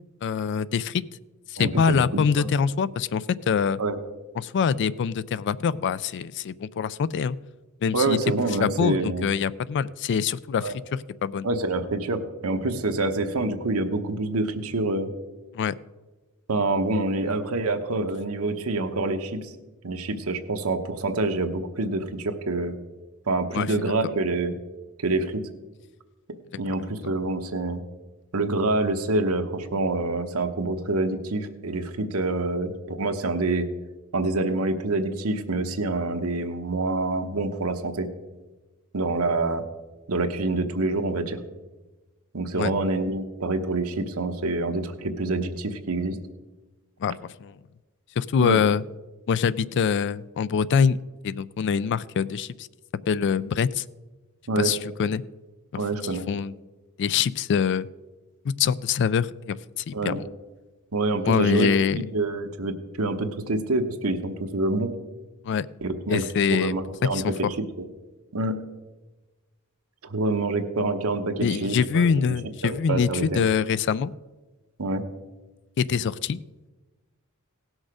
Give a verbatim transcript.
euh, des frites, c'est pas la pomme de terre en soi, parce qu'en fait, euh, Ouais, en soi, des pommes de terre vapeur, bah, c'est, c'est bon pour la santé, hein. Même ouais, ouais, si c'est bon, t'épluches la ouais, peau, c'est donc il n'y a pas de mal. C'est surtout la friture qui est pas bonne. ouais, c'est la friture. Et en plus, c'est c'est assez fin, du coup, il y a beaucoup plus de friture. euh. Ouais. Enfin, bon, les- après, après, au niveau au-dessus, il y a encore les chips. Les chips, je pense, en pourcentage, il y a beaucoup plus de friture que, enfin, plus Ouais, je de suis gras d'accord. que les, que les frites. Et D'accord en avec plus, toi. euh, bon, c'est le gras, le sel, euh, franchement, euh, c'est un combo très addictif. Et les frites, euh, pour moi, c'est un des, un des aliments les plus addictifs, mais aussi un des moins bons pour la santé dans la, dans la cuisine de tous les jours, on va dire. Donc c'est Ouais. vraiment un ennemi. Pareil pour les chips, hein, c'est un des trucs les plus addictifs qui existent. Ouais, franchement. Surtout, Ouais. euh, moi, j'habite euh, en Bretagne, et donc on a une marque de chips qui s'appelle euh, Bretz. Je sais pas si Ouais, tu connais. En ouais, je fait, ils connais. font des chips, euh, toutes sortes de saveurs, et en fait, c'est hyper bon. Ouais. Ouais, en plus, à Moi, chaque fois, tu te dis j'ai... que tu veux, tu veux un peu tous tester parce qu'ils sont tous euh, bons. Ouais. Et au Et final, tu te trouves à c'est pour manger ça qu'ils sont quarante paquets de forts. chips. Ouais. Tu te trouves à manger quarante paquets de Mais j'ai chips, vu euh, une, chips, j'ai vu t'arrives pas une à étude t'arrêter. euh, récemment Ouais. qui était sortie.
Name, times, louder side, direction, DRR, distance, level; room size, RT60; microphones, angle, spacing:
voice 1, 0.2-1.0 1.5-3.8 4.4-7.4 7.8-8.2 8.6-11.5 15.5-15.7 23.5-23.7 42.6-42.7 47.0-47.5 48.2-48.8 49.3-51.0 51.2-52.5 53.1-53.8 54.6-55.2 56.0-56.5 57.0-57.9 58.4-60.2 61.3-62.1 65.5-65.7 66.1-66.7 67.1-67.2 71.4-74.1 75.8-76.4, left 6 dB, 55° left, 18 dB, 0.3 m, -24 dB
voice 2, 1.6-2.5 3.8-4.0 7.9-9.3 10.6-10.7 11.4-15.1 16.5-19.5 19.8-22.8 23.3-24.6 25.0-25.4 26.6-27.8 28.3-33.7 34.1-38.1 38.9-39.6 40.1-41.4 42.3-46.2 48.4-48.6 54.5-54.7 55.8-56.3 59.9-60.2 60.9-61.7 62.1-64.9 65.8-66.2 66.5-67.8 68.3-68.6 70.0-72.4 72.6-73.4 74.8-75.0, right 2 dB, 75° right, 7 dB, 1.0 m, -26 dB
17.5 x 6.4 x 4.9 m, 1.2 s
head